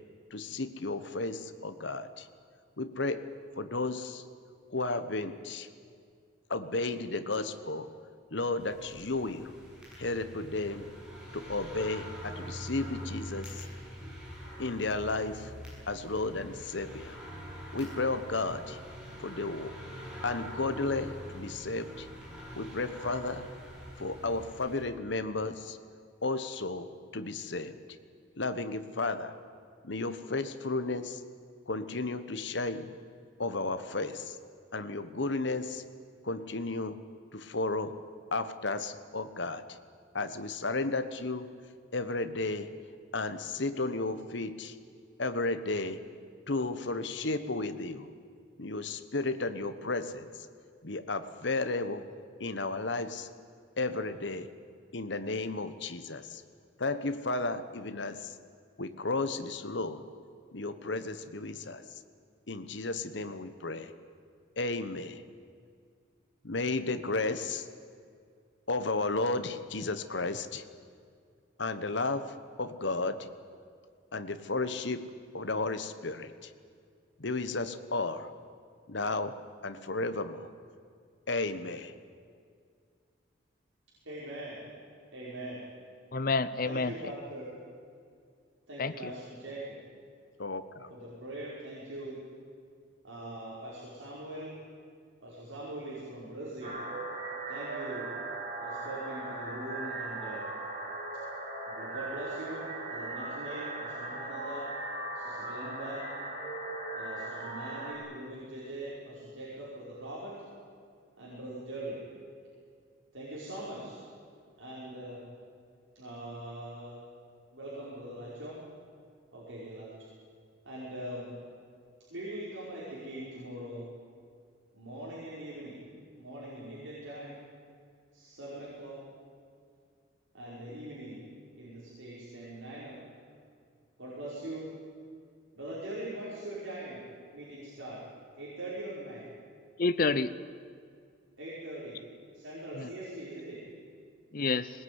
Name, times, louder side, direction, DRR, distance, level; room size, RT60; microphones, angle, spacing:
voice 1, 0.3-2.3 2.8-3.3 3.6-4.2 4.7-5.7 6.5-7.9 8.3-9.5 10.0-10.9 11.3-13.5 14.6-15.5 15.9-17.2 17.7-18.8 19.2-19.7 20.2-22.1 22.6-23.5 24.0-25.8 26.2-27.8 28.4-29.3 29.8-31.2 31.7-32.9 33.4-34.4 34.7-35.8 36.2-37.0 37.3-38.0 38.3-39.8 40.1-41.5 41.9-42.8 43.1-44.7 45.2-46.1 46.5-48.1 48.6-50.3 50.8-52.1 52.4-53.3 53.8-54.5 54.9-56.4 56.8-58.3 58.8-60.1 60.5-61.8 62.5-63.9 64.6-65.2 66.4-67.7 68.7-70.6 71.6-73.3 74.1-75.1 75.3-76.5 77.2-78.3 78.9-80.5 81.3-81.9 90.4-90.9, left 3 dB, 65° left, 11 dB, 1.2 m, -33 dB
sound 1, 8.6-24.8, equal, 5° right, 7.8 m, -45 dB
voice 2, 84.1-84.6 85.1-85.6 86.7-87.5 88.7-89.8 90.9-92.2 93.0-94.5 95.2-96.7 97.5-98.1 98.6-100.5 101.7-104.7 105.1-106.1 106.9-110.4 111.2-112.0 113.1-114.0 114.6-115.2 116.0-117.0 117.5-118.6 119.3-119.9 120.6-121.3 122.1-123.9 124.7-125.8 126.2-127.4 128.1-129.0 130.3-131.2 131.6-133.0 134.0-134.7 135.5-137.0 137.3-138.0 138.3-139.3 141.4-142.0 142.3-143.6, right 1 dB, 80° right, -7 dB, 5.4 m, -42 dB
voice 3, 86.1-86.9 88.8-89.1 139.8-140.3 142.8-142.9 144.3-144.7, left 3 dB, 45° left, 13 dB, 0.6 m, -28 dB
sound 2, 96.6-107.9, right 2 dB, 35° right, 5.3 m, -38 dB
21.0 x 19.5 x 9.7 m, 2.2 s
head